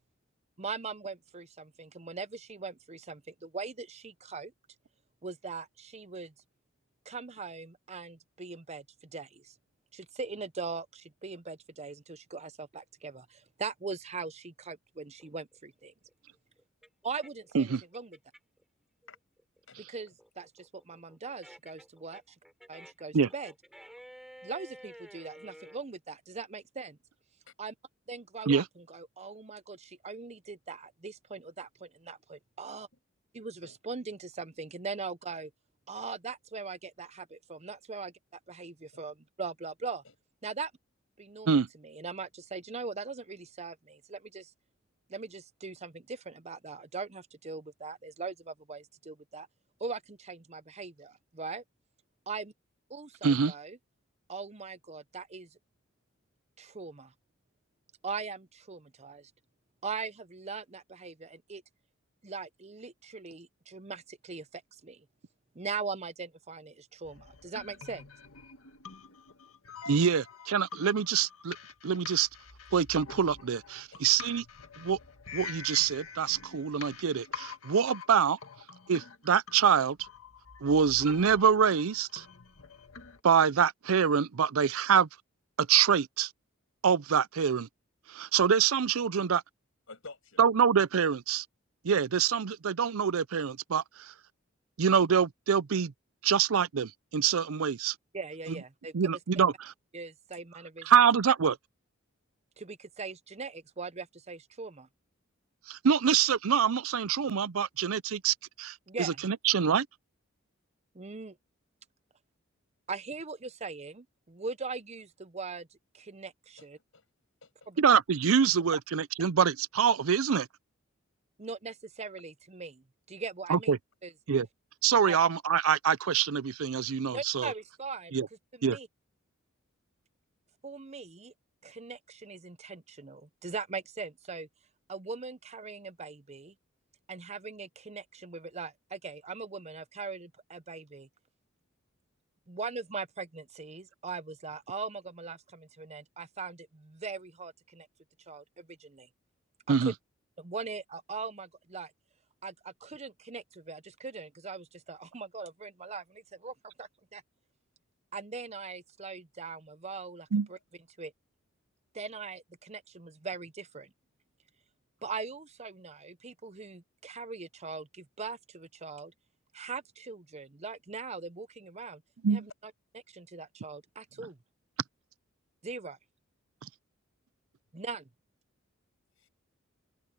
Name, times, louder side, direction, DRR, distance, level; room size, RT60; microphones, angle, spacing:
voice 1, 0.6-4.5 5.2-6.3 7.1-9.5 9.9-15.9 17.0-18.2 19.9-22.2 22.7-23.5 24.4-27.0 27.6-27.7 28.1-32.9 33.3-35.5 35.9-38.1 38.5-40.0 40.4-40.7 41.2-41.6 41.8-44.5 45.1-49.5 49.8-51.6 52.3-52.5 52.9-53.8 54.3-55.5 56.6-57.1 58.0-59.3 59.8-61.6 62.2-65.0 65.5-68.1 98.1-98.9 99.9-100.9 102.6-104.9 108.9-109.2 110.9-111.4 112.9-115.7 115.9-116.8 117.7-117.8 121.4-123.7 124.0-124.1 125.1-125.2 127.1-128.2 128.5-128.9 130.6-131.3 131.6-134.5 134.9-136.5 137.1-141.1 142.5-147.9 148.3-149.1 149.8-149.9 150.4-151.9 152.4-157.2 158.1-160.6 161.0-161.1 161.9-163.9 165.0-169.1 169.5-172.0 172.3-172.4 172.9-174.4 175.6-176.0 177.7-178.0, right 4 dB, 30° right, 0.7 m, -40 dB
sound 1, 15.2-18.6 19.0-25.8, equal, ahead, 4.4 m, -53 dB
voice 2, 53.2-53.5 69.9-71.6 71.8-72.3 72.7-74.4 74.8-75.0 75.3-78.4 78.9-80.0 80.6-82.2 83.2-85.1 85.6-86.3 86.8-87.7 88.1-89.4 90.4-91.4 91.8-94.1 94.8-95.9 96.2-97.9 98.9-99.5 100.9-101.6 105.7-109.9 117.8-120.5 123.5-123.8 124.3-124.5 124.8-127.5 128.1-128.3 128.6-128.8 149.7-149.9 160.3-160.5 172.2-172.5, right 7 dB, 90° right, 0.5 m, -25 dB
sound 2, 67.0-83.2, left 5 dB, 85° left, 2.0 m, -47 dB
voice 3, 89.9-90.4 116.6-116.7 116.9-117.0 117.4-117.7 179.2-179.3, left 3 dB, 65° left, 8.0 m, -50 dB
open air
head